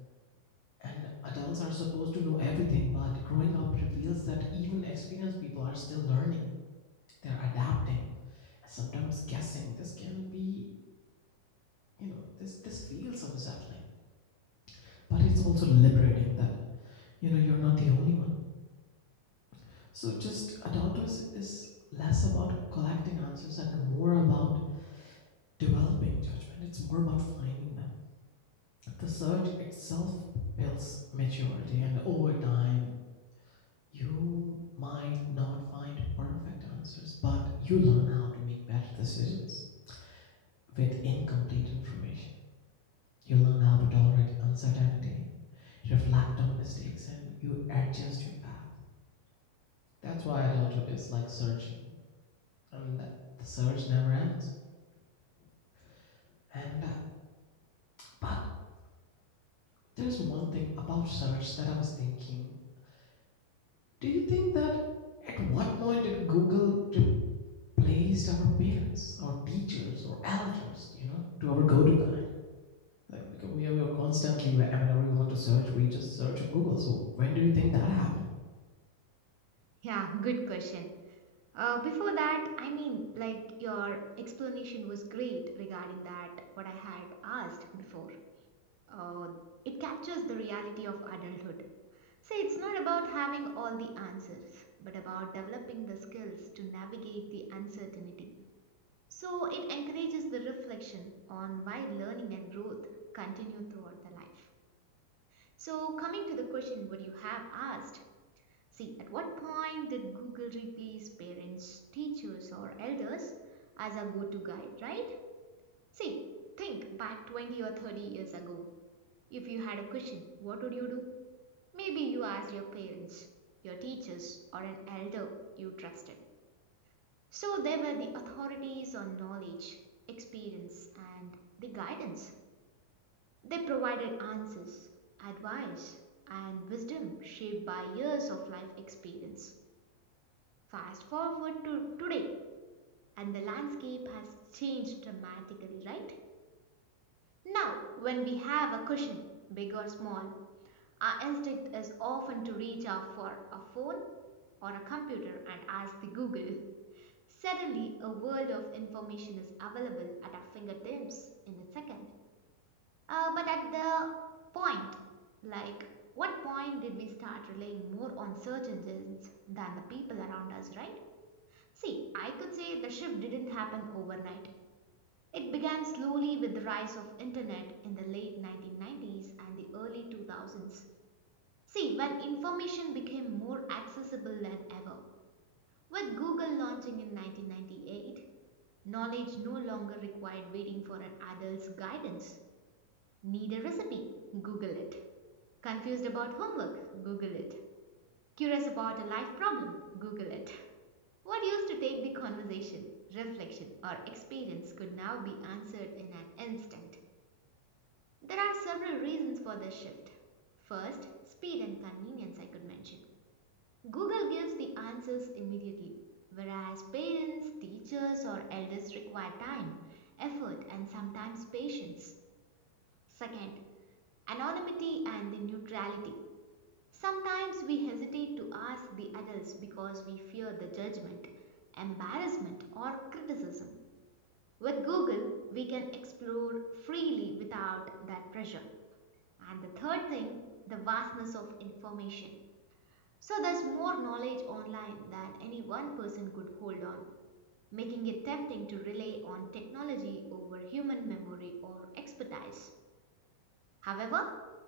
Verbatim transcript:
And adults are supposed to know everything, but growing up reveals that even experienced people are still learning. They're adapting, and sometimes guessing. This can be, you know, this this feels unsettling. But it's also liberating that, you know, you're not the only one. So just adulthood is, is less about collecting answers and more about developing judgment. It's more about finding them. The search itself builds maturity, and over time, you might not find perfect answers, but you learn how to make better decisions with incomplete information. You learn how to tolerate uncertainty, reflect on mistakes, and you adjust your path. That's why adulthood is like searching. I mean, that the search never ends. And, uh, but there's one thing about search that I was thinking. Do you think that at what point did Google replace our parents, our teachers, or elders, you know, to our go-to guide? Like, because we are constantly, whenever we want to search, we just search on Google. So when do you think that happened? Yeah, good question. Uh, before that, I mean, like your explanation was great regarding that, what I had asked before. Uh, it captures the reality of adulthood. See, it's not about having all the answers, but about developing the skills to navigate the uncertainty. So, it encourages the reflection on why learning and growth continue throughout the life. So, coming to the question what you have asked, see, at what point did Google replace parents, teachers, or elders as a go to guide, right? See, think back twenty or thirty years ago. If you had a question, what would you do? Maybe you asked your parents, your teachers, or an elder you trusted. So they were the authorities on knowledge, experience, and the guidance. They provided answers, advice, and wisdom shaped by years of life experience. Fast forward to today, and the landscape has changed dramatically, right? Now, when we have a question, big or small, our instinct is often to reach out for a phone or a computer and ask the Google. Suddenly, a world of information is available at our fingertips in a second. Uh, but at the point, like what point did we start relying more on search engines than the people around us, right? See, I could say the shift didn't happen overnight. It began slowly with the rise of internet in the late nineteen nineties and the early two thousands. See, when information became more accessible than ever. With Google launching in nineteen ninety-eight, knowledge no longer required waiting for an adult's guidance. Need a recipe? Google it. Confused about homework? Google it. Curious about a life problem? Google it. What used to take the conversation, reflection, or experience could now be answered in an instant. There are several reasons for this shift. First, speed and convenience I could mention. Google gives the answers immediately, whereas parents, teachers, or elders require time, effort, and sometimes patience. Second, anonymity and the neutrality. Sometimes we hesitate to ask the adults because we fear the judgment, embarrassment, or criticism. With Google, we can explore freely without that pressure. And the third thing, the vastness of information. So there's more knowledge online than any one person could hold on, making it tempting to rely on technology over human memory or expertise. However,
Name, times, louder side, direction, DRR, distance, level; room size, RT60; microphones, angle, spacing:
voice 1, 0.8-6.4 7.2-8.0 8.3-10.6 12.0-13.8 14.8-16.5 16.8-18.3 19.7-25.2 25.6-27.9 29.0-29.4 29.7-30.2 30.6-32.9 33.9-39.6 39.9-40.3 40.7-42.3 43.2-45.2 45.6-48.6 50.0-52.0 52.7-53.1 53.4-54.5 55.8-56.0 56.5-57.0 58.2-58.4 60.0-62.5 62.9-63.0 64.0-64.8 65.2-67.0 67.8-72.2 73.1-78.3, left 6 dB, 85° left, -2 dB, 1.5 m, -30 dB
voice 2, 79.8-80.9 81.5-88.2 88.9-89.4 89.7-91.6 92.3-98.3 99.1-102.8 103.1-104.5 105.6-107.9 108.8-113.3 113.8-115.2 116.0-116.2 116.6-118.7 119.3-121.1 121.7-123.3 123.6-125.3 125.6-126.2 127.3-129.8 130.1-131.3 131.6-132.3 133.4-134.9 135.2-136.0 136.3-139.5 140.7-142.3 143.2-146.1 147.5-149.2 149.5-150.3 151.0-154.0 154.6-156.6 157.0-157.1 157.4-162.1 163.1-164.1 164.5-164.9 165.4-165.7 166.2-169.2 169.5-171.0 171.8-174.4 175.3-180.8 181.7-185.0 185.9-188.2 188.9-192.4 193.2-194.0 194.3-195.0 195.6-197.6 198.4-200.7 201.3-206.9 208.2-210.2 210.7-211.0 211.4-213.0 213.8-215.9 216.3-222.1 223.2-223.6 224.3-226.1 226.9-231.2 231.8-233.8 234.6-235.9 236.2-238.6 239.4-240.4 240.7-242.4 243.2-247.0 247.7-252.7 253.8-254.3, right 5 dB, 85° right, 6 dB, 2.5 m, -38 dB
6.3 x 3.0 x 5.6 m, 1.3 s
omnidirectional pair, 4.1 m